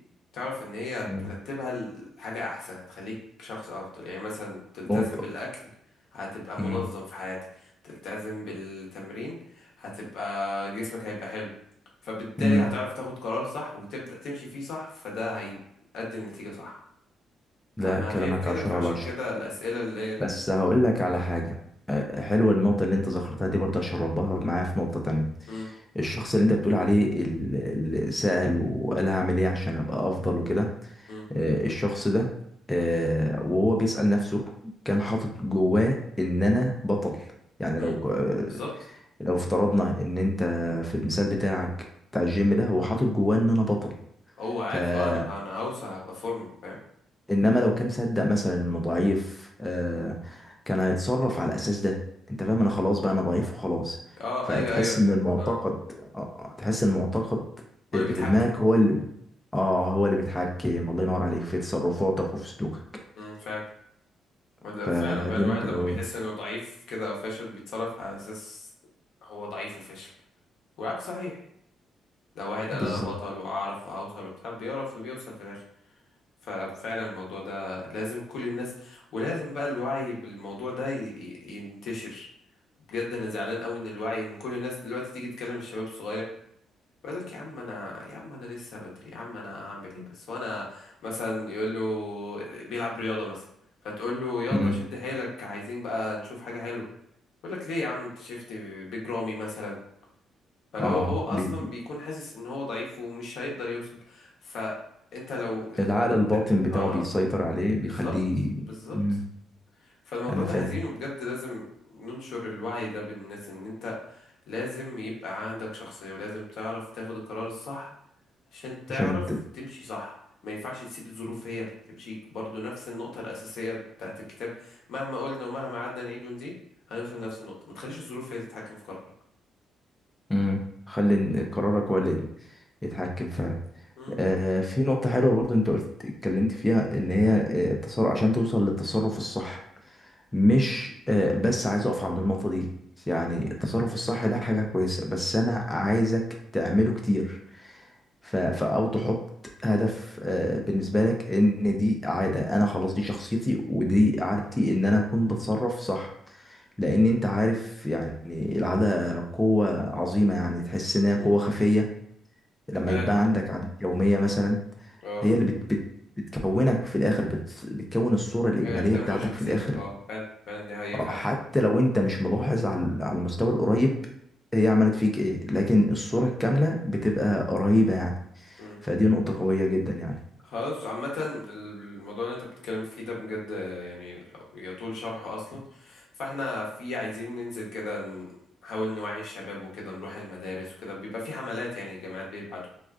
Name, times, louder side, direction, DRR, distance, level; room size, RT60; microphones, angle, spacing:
voice 1, 0.3-3.1 3.4-5.5 6.1-11.5 12.0-15.6 15.9-16.8 17.8-20.4 21.1-21.3 22.1-22.2 25.5-25.7 31.1-31.2 37.8-37.9 38.5-38.7 44.4-46.8 54.2-55.5 57.9-58.3 61.2-61.3 63.2-63.6 64.6-68.7 69.2-70.1 70.8-71.4 72.3-75.6 76.4-82.3 82.9-86.2 87.0-93.4 93.8-96.8 97.4-99.8 100.7-104.8 105.1-105.9 106.7-107.0 107.8-108.1 108.6-109.2 109.8-117.9 118.5-119.2 119.5-120.1 120.4-121.7 122.0-126.5 126.9-129.0 134.0-134.1 161.1-161.3 162.9-163.2 165.0-165.3 168.6-171.2 178.6-178.8 180.4-188.4 188.6-192.7, left 2 dB, 75° left, -3 dB, 0.7 m, -35 dB
voice 2, 17.8-19.1 20.2-21.6 21.9-32.3 32.7-37.3 37.6-38.5 39.2-41.7 42.1-43.9 44.7-45.3 47.3-52.0 52.3-54.0 54.5-55.8 56.1-57.4 57.9-59.1 59.5-62.8 64.8-66.0 72.8-73.1 94.6-94.7 100.8-101.5 105.8-108.6 108.9-109.2 110.3-110.7 118.9-119.4 130.3-132.2 132.8-133.6 134.1-139.6 140.0-142.7 143.1-146.2 146.5-147.8 148.2-149.2 149.6-161.9 162.7-164.6 165.2-165.8 166.4-169.8 171.0-173.9 174.5-180.2, left 1 dB, 10° left, 1 dB, 0.4 m, -25 dB
2.4 x 2.2 x 2.3 m, 0.72 s
cardioid pair, 90°, 0 cm